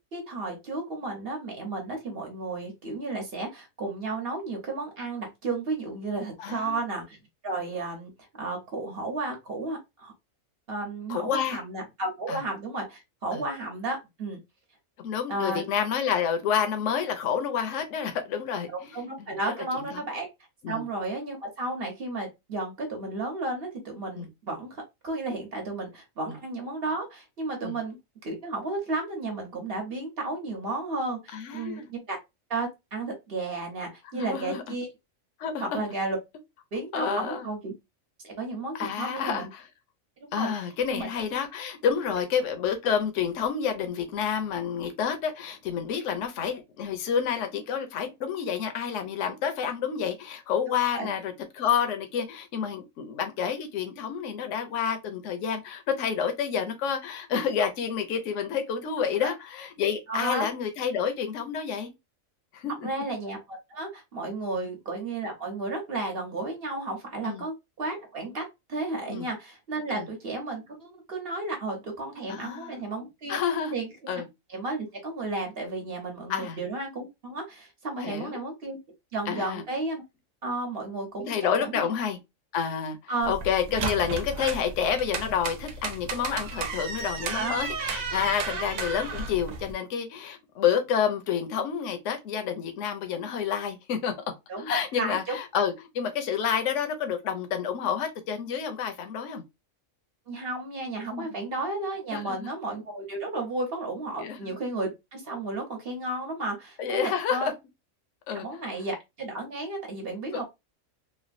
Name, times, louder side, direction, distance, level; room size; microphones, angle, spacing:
voice 1, 0.1-7.2 7.4-8.1 8.4-10.1 10.7-14.4 15.3-15.6 18.7-20.3 20.7-32.2 32.5-34.9 35.6-36.2 36.7-37.7 38.2-39.5 40.2-41.1 50.9-51.1 59.2-59.3 60.1-60.5 62.8-68.4 68.7-73.4 73.7-73.9 74.5-78.8 79.1-80.0 80.4-81.9 83.1-83.3 87.3-87.6 94.5-95.3 100.3-107.5 108.3-110.4, right 2 dB, 50° right, 1.1 m, -33 dB
voice 2, 6.4-6.8 11.1-11.6 12.3-12.4 13.3-13.4 15.0-19.4 19.7-20.0 20.6-20.8 24.1-24.3 26.3-26.4 27.6-27.8 31.3-31.9 34.1-34.7 35.4-35.8 36.9-37.5 38.7-39.6 40.3-61.9 62.5-62.9 64.5-64.7 67.2-67.4 69.1-69.3 69.9-70.1 72.3-72.8 73.3-73.8 74.1-74.3 76.3-76.6 78.0-78.4 79.3-79.6 81.2-82.2 82.5-94.1 94.6-99.4 101.0-101.2 102.1-102.5 104.2-104.6 106.8-107.5 108.3-108.5 110.3-110.4, left 7 dB, 65° left, 1.0 m, -29 dB
sound 1, 83.2-89.7, right 4 dB, 85° right, 1.1 m, -33 dB
3.2 x 2.2 x 2.4 m
omnidirectional pair, 1.4 m